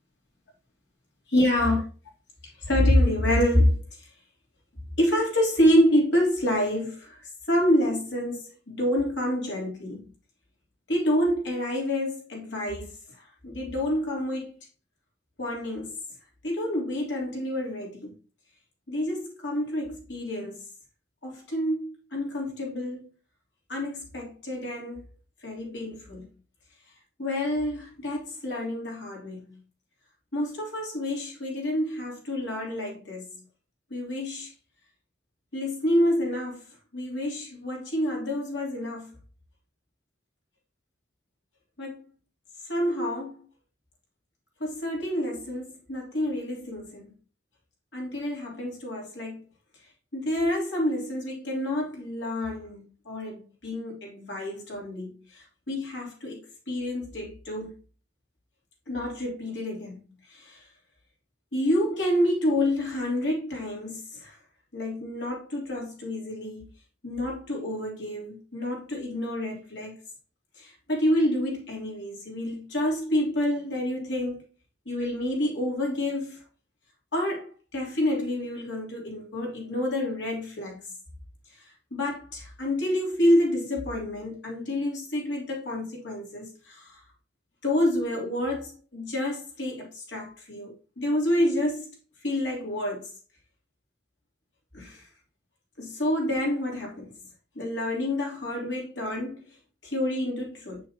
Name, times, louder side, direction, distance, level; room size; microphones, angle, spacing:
voice 1, 1.3-1.8 2.6-3.8 5.0-10.1 10.9-12.9 13.4-14.5 15.4-15.9 16.4-18.1 18.9-20.6 21.2-23.1 23.7-25.0 25.4-26.2 27.2-29.4 30.3-33.2 33.9-34.5 35.5-36.6 36.9-39.1 41.8-42.0 42.7-43.4 44.6-47.0 47.9-49.4 50.1-56.4 56.7-57.7 58.9-60.0 60.3-60.6 61.5-64.4 64.7-66.6 67.0-69.9 70.6-74.4 74.8-76.4 77.1-80.8 81.9-87.0 87.6-91.9 92.2-93.1 94.7-95.0 95.8-97.1 97.5-99.4 99.8-100.8, left 1 dB, 85° left, 3.4 m, -28 dB
6.7 x 6.3 x 2.9 m
head